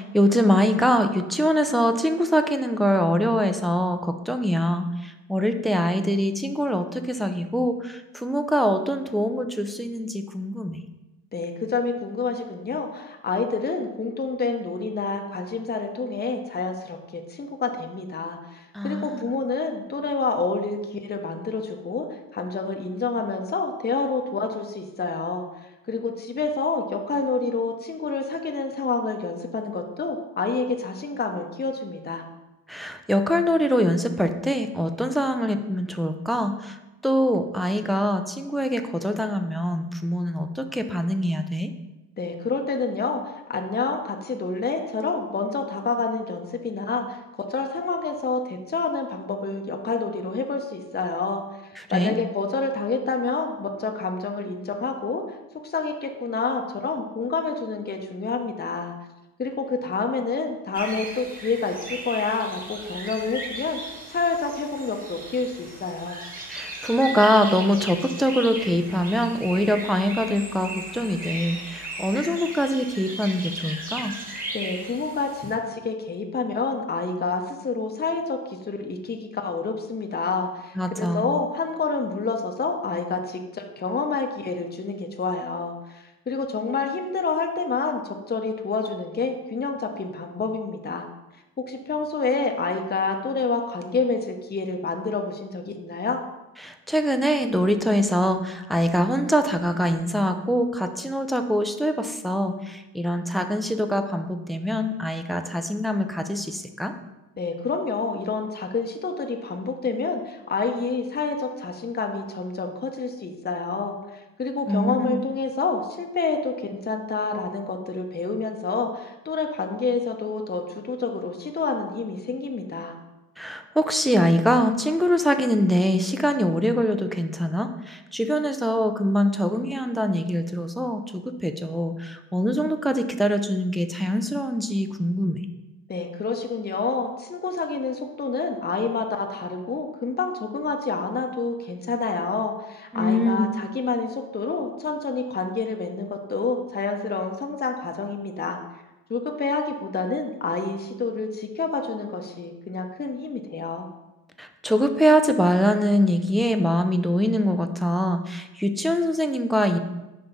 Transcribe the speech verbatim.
요즘 아이가 유치원에서 친구 사귀는 걸 어려워해서 걱정이야. 어릴 때 아이들이 친구를 어떻게 사귀고 부모가 어떤 도움을 줄 수 있는지 궁금해. 네, 그 점이 궁금하시군요. 아이들은 공통된 놀이나 관심사를 통해 자연스럽게 친구가 됩니다. 그리고 아, 부모는 또래와 어울릴 기회를 만들어주고 감정을 인정하면서 대화로 도와줄 수 있어요. 그리고 집에서 역할놀이로 친구를 사귀는 상황을 연습하는 것도 아이에게 자신감을 키워줍니다. 역할놀이로 연습할 때 어떤 상황을 해보면 좋을까? 또 아이가 친구에게 거절당하면 부모는 어떻게 반응해야 돼? 네, 그럴 때는요, 안녕, 같이 놀래?처럼 먼저 다가가는 연습이나 거절 상황에서 대처하는 방법을 역할놀이로 해볼 수 있어요. 만약에 그래? 거절을 당했다면 먼저 감정을 인정하고 속상했겠구나처럼 공감해 주는 게 중요합니다. 그리고 그 다음에는 다음에 또 기회가 있을 거야 라고 격려를 해주면 사회적 회복력도 키울 수 있어요. 부모가 너무 적극적으로 개입하면 오히려 방해가 될까 걱정이 돼. 어느 정도까지 개입하는 게 좋을까? 네, 부모가 지나치게 개입하면 아이가 스스로 사회적 기술을 익히기가 어렵습니다. 맞아. 그래서 한 걸음 물러서서 아이가 직접 경험할 기회를 주는 게 좋아요. 그리고 정말 힘들어 할 때만 적절히 도와주는 게 균형 잡힌 방법입니다. 혹시 평소에 아이가 또래와 관계 맺을 기회를 만들어 보신 적이 있나요? 최근에 놀이터에서 아이가 혼자 다가가 인사하고 같이 놀자고 시도해봤어. 이런 작은 시도가 반복되면 아이가 자신감을 가질 수 있을까? 네, 그럼요. 이런 작은 시도들이 반복되면 아이의 사회적 자신감이 점점 커질 수 있어요. 그리고 경험을 음, 통해서 실패해도 괜찮다라는 것들을 배우면서 또래 관계에서도 더 주도적으로 시도하는 힘이 생깁니다. 혹시 아이가 친구를 사귀는데 시간이 오래 걸려도 괜찮아? 주변에서 금방 적응해야 한다는 얘기를 들어서 조급해져. 어느 정도까지 기다려주는 게 자연스러운지 궁금해. 네, 그러시군요. 친구 사귀는 속도는 아이마다 다르고 금방 적응하지 않아도 괜찮아요. 아이가 음. 자기만의 속도로 천천히 관계를 맺는 것도 자연스러운 성장 과정입니다. 조급해 하기보다는 아이의 시도를 지켜봐 주는 것이 그냥 큰 힘이 돼요. 조급해하지 말라는 얘기에 마음이 놓이는 것 같아. 유치원 선생님과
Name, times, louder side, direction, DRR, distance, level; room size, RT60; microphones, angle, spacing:
voice 1, 0.0-10.8 18.7-19.3 32.7-36.8 37.0-41.7 51.8-52.1 66.5-74.1 80.8-81.3 96.6-106.9 114.7-115.2 123.4-135.4 142.9-143.5 154.4-159.8, equal, ahead, 7 dB, 0.5 m, -23 dB
voice 2, 11.3-22.1 22.3-25.4 25.9-32.2 42.2-47.2 47.5-55.2 55.6-58.9 59.4-66.2 74.5-91.1 91.6-96.2 107.4-122.9 135.9-148.6 149.1-153.9, left 4 dB, 20° left, 4 dB, 0.8 m, -28 dB
sound 1, 60.7-75.5, right 1 dB, 20° right, 1.5 m, -36 dB
6.0 x 3.4 x 5.2 m, 1.0 s
supercardioid pair, 70°, 48 cm